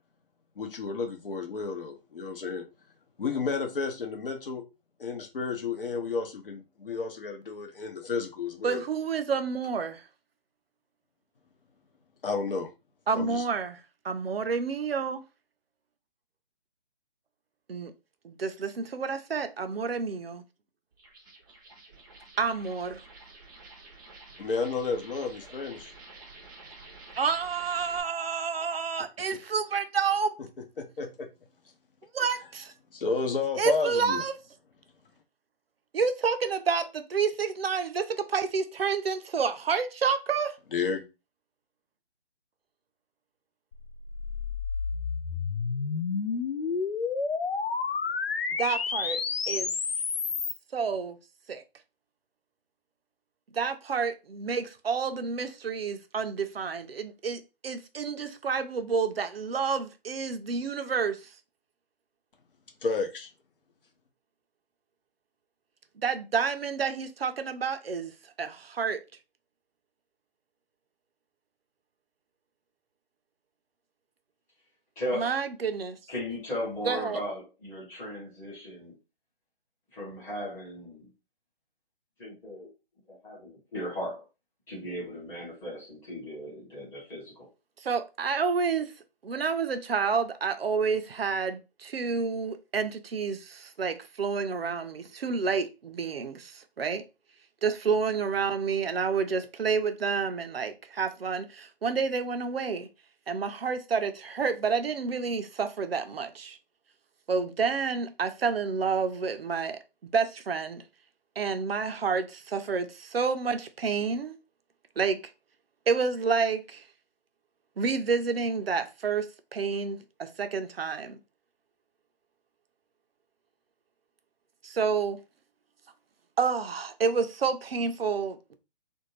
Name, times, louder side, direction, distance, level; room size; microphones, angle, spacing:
voice 1, 0.6-2.6 3.2-4.6 5.0-8.8 12.2-12.7 13.1-13.4 24.4-25.9 30.8-31.3 32.9-34.2 40.7-41.1 62.8-63.3, left 4 dB, 65° left, 0.8 m, -31 dB
voice 2, 8.6-10.0 13.1-15.2 17.7-17.9 18.2-20.4 22.4-23.0 27.2-30.3 32.1-32.7 33.6-34.3 35.9-40.5 48.5-49.7 50.7-51.2 51.5-51.6 53.5-61.2 66.0-68.1 68.4-69.0 75.1-76.0 76.8-77.2 87.8-88.9 89.2-97.0 97.6-102.9 103.3-106.6 107.3-109.8 110.1-110.8 111.4-114.4 115.0-115.2 115.9-116.8 117.8-121.2 124.6-125.2 126.4-128.6, right 5 dB, 75° right, 0.5 m, -29 dB
sound 1, 20.9-28.0, right 3 dB, 20° right, 0.5 m, -50 dB
sound 2, 43.7-50.6, left 5 dB, 85° left, 0.5 m, -30 dB
voice 3, 75.0-75.3 76.1-79.0 79.9-81.1 82.2-82.7 83.1-84.2 84.7-87.5, equal, 10° left, 0.8 m, -37 dB
2.6 x 2.2 x 3.0 m
figure-of-eight pair, 145°, 30 cm